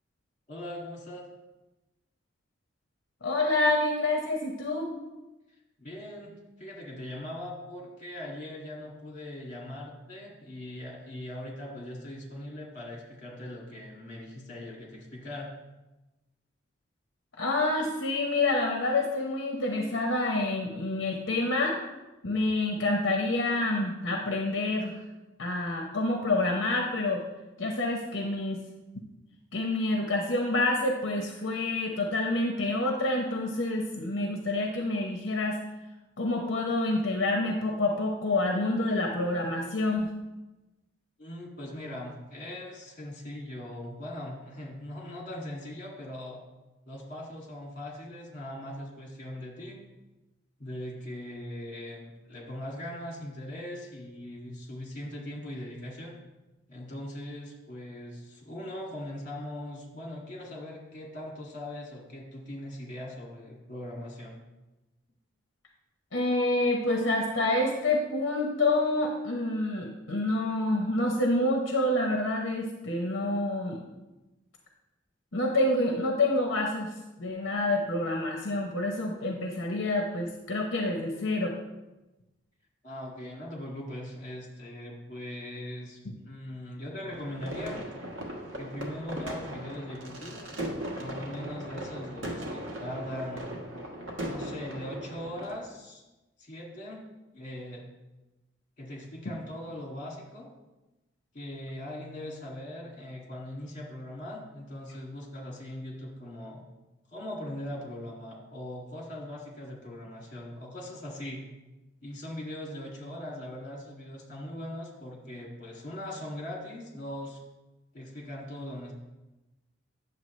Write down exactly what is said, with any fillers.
Hola, ¿cómo estás? Hola, bien, gracias. ¿Y tú? Bien, fíjate que te llamaba porque ayer ya no pude llamarte y, y ahorita pues ya estoy disponible para explicarte lo que me dijiste ayer que te explicara. Ah, sí, mira, la verdad estoy muy interesada en, en el tema. Me encantaría mm, aprender a cómo programar, pero ya sabes que mis, que mi educación base pues fue totalmente otra, entonces me gustaría que me dijeras cómo puedo integrarme poco a poco al mundo de la programación. Mm, pues mira, es sencillo, bueno, no, no tan sencillo, pero los pasos son fáciles, nada más es cuestión de ti, de que le pongas ganas, interés y suficiente tiempo y dedicación. Entonces, pues uno, comenzamos, bueno, quiero saber qué tanto sabes o qué tú tienes ideas sobre programación. Eh, pues hasta este punto mm, no, no sé mucho, la verdad, este, no, no tengo, no tengo bases de nada de programación, por eso empezaría, pues creo que desde cero. Ah, ok, no te preocupes. Este, pues mm, yo te recomendaría que primero veas videos de YouTube, por lo menos de esos de los que tardan, no sé, de ocho horas, siete, eh, que te explican todo lo básico que alguien debe saber eh, cuando inicia a programar. Entonces buscas así en YouTube como cómo aprender a programar o cosas básicas de programación o cosas así. Y son videos de ocho horas. La verdad, esos videos están muy buenos porque pues una son gratis, dos te explican todo lo necesario.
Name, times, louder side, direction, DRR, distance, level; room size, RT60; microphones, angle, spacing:
voice 1, 0.5-1.3 5.8-6.3 6.6-15.5 41.2-46.4 46.9-49.8 50.6-56.1 56.7-64.4 82.8-87.9 88.6-90.4 91.0-93.5 94.3-96.0 96.4-97.0 97.3-97.8 98.8-100.5 101.3-106.6 107.1-111.4 112.0-117.4 117.9-118.9, left 1 dB, 40° left, -1 dB, 2.0 m, -40 dB
voice 2, 3.2-4.9 17.4-21.8 22.2-25.0 25.4-27.2 27.6-28.6 29.5-35.6 36.2-40.1 66.1-73.8 75.3-76.9 77.2-81.6, left 2 dB, 70° left, 1 dB, 0.8 m, -27 dB
sound 1, 87.1-95.6, right 1 dB, 75° right, 1.4 m, -38 dB
9.2 x 7.1 x 3.1 m, 1.0 s
head